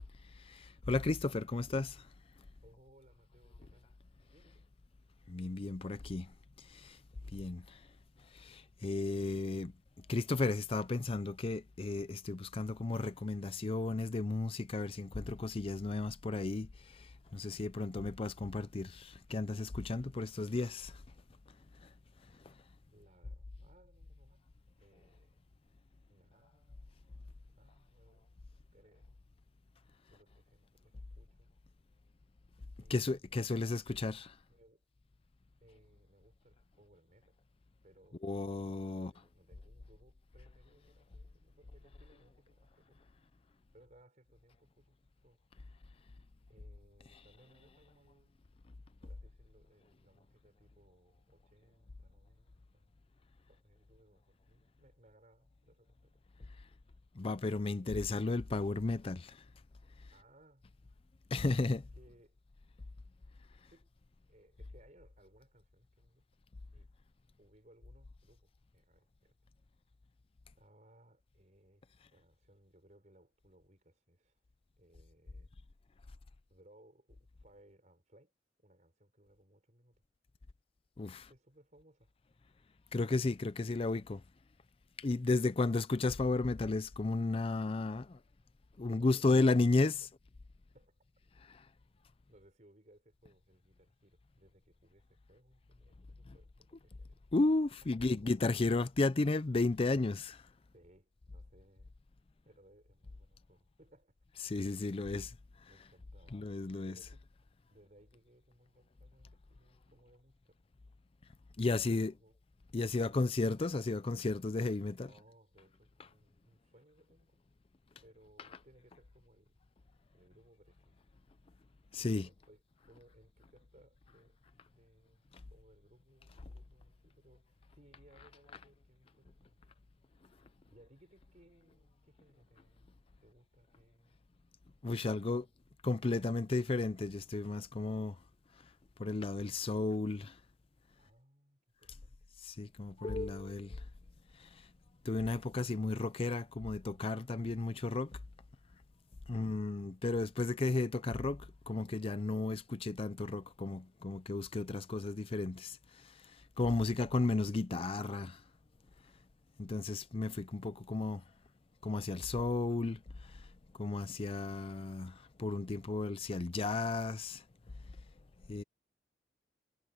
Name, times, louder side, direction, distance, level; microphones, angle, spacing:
voice 1, 0.5-2.0 5.3-6.3 6.7-7.0 7.3-7.8 8.3-9.7 10.1-16.7 17.0-20.9 32.9-34.3 38.2-39.1 47.1-47.2 57.2-59.3 61.3-61.8 81.0-81.3 82.9-84.2 85.0-88.2 88.8-90.1 97.3-100.4 104.4-105.3 106.3-107.0 111.6-112.1 112.7-115.1 118.4-118.5 121.9-122.3 128.5-128.6 134.8-135.5 135.8-138.2 139.0-140.3 142.4-143.8 145.1-148.1 149.3-155.8 156.6-158.4 159.6-161.2 161.8-163.0 163.8-167.4 168.5-168.6, left 3 dB, 35° left, 0.5 m, -33 dB
voice 2, 2.6-3.9 4.2-4.7 7.1-7.5 22.9-24.4 24.8-25.4 26.1-27.0 27.5-28.4 28.7-29.2 30.1-31.5 32.8-33.6 34.5-34.8 35.6-37.4 37.8-38.2 38.5-43.0 43.7-45.4 46.5-48.3 49.0-53.0 53.5-56.6 60.1-60.6 61.6-62.4 63.5-63.9 64.3-66.2 66.7-66.9 67.4-69.4 70.6-74.4 74.8-75.5 76.5-78.3 78.6-80.0 81.3-82.1 88.9-89.7 90.0-90.1 90.7-91.1 92.3-97.3 97.8-98.5 100.7-101.9 102.4-104.2 105.6-106.4 106.8-107.2 107.7-110.6 111.6-112.3 115.0-117.4 118.0-119.6 120.1-121.0 122.0-124.4 124.7-125.3 125.5-129.6 130.7-132.9 133.2-134.2 134.9-135.5 141.0-142.2, right 1 dB, 45° right, 5.3 m, -65 dB
head